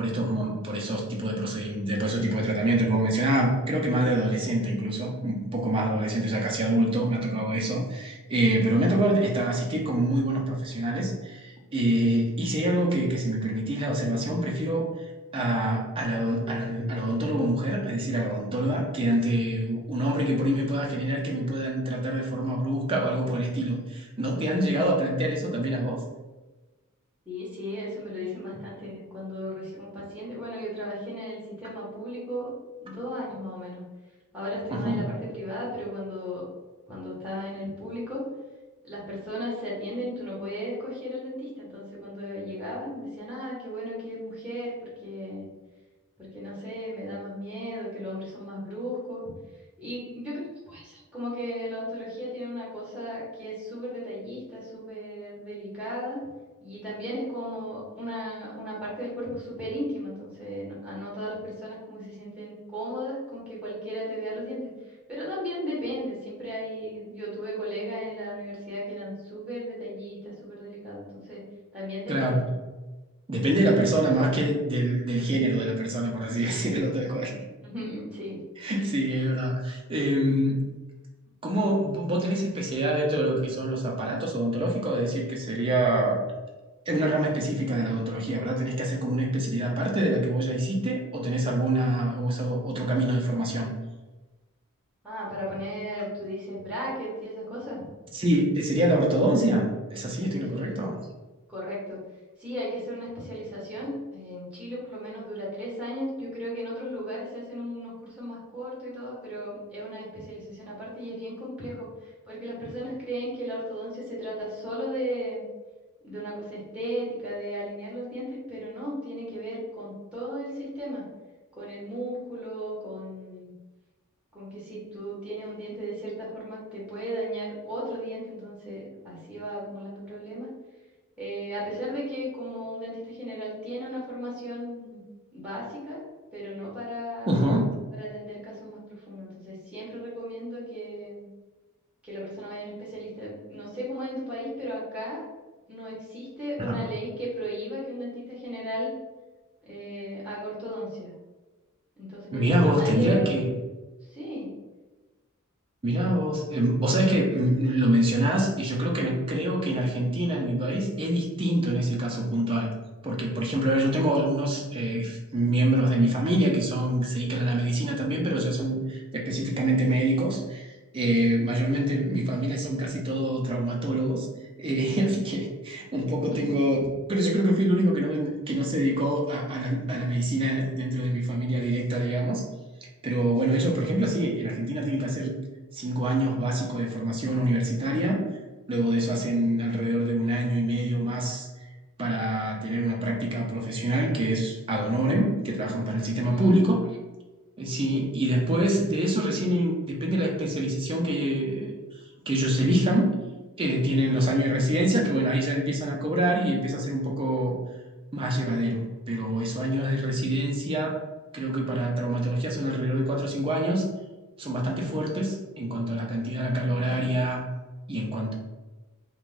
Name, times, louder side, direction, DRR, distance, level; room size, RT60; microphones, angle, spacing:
voice 1, 0.0-14.9 15.3-26.0 34.7-35.0 72.1-72.4 73.3-77.4 78.6-80.6 81.4-86.2 86.9-93.7 98.1-101.0 137.3-137.7 146.6-146.7 152.3-153.4 155.8-162.7 163.0-174.3 174.6-176.8 177.1-182.4 183.0-185.3 185.7-188.3 188.7-191.5 192.0-196.8 197.6-201.7 202.3-203.2 203.6-207.6 208.1-211.0 211.3-213.8 214.4-217.4 217.9-218.3, right 1 dB, 25° right, 0 dB, 0.4 m, -26 dB
voice 2, 27.3-32.5 32.8-33.8 34.3-36.4 36.9-38.2 38.8-44.7 45.0-45.5 46.2-49.3 49.8-56.2 56.6-71.4 71.7-72.4 77.6-78.4 95.0-97.8 100.5-100.7 101.5-102.0 102.4-115.4 116.0-121.1 121.5-123.5 124.3-130.5 131.2-135.0 135.3-136.0 136.3-137.4 137.9-141.2 142.0-145.2 145.7-148.9 149.6-151.1 152.0-153.3 154.1-154.5 176.2-176.6 196.2-196.6 216.7-217.1, equal, 5° right, -7 dB, 0.9 m, -35 dB
2.5 x 2.2 x 3.1 m, 1.2 s
head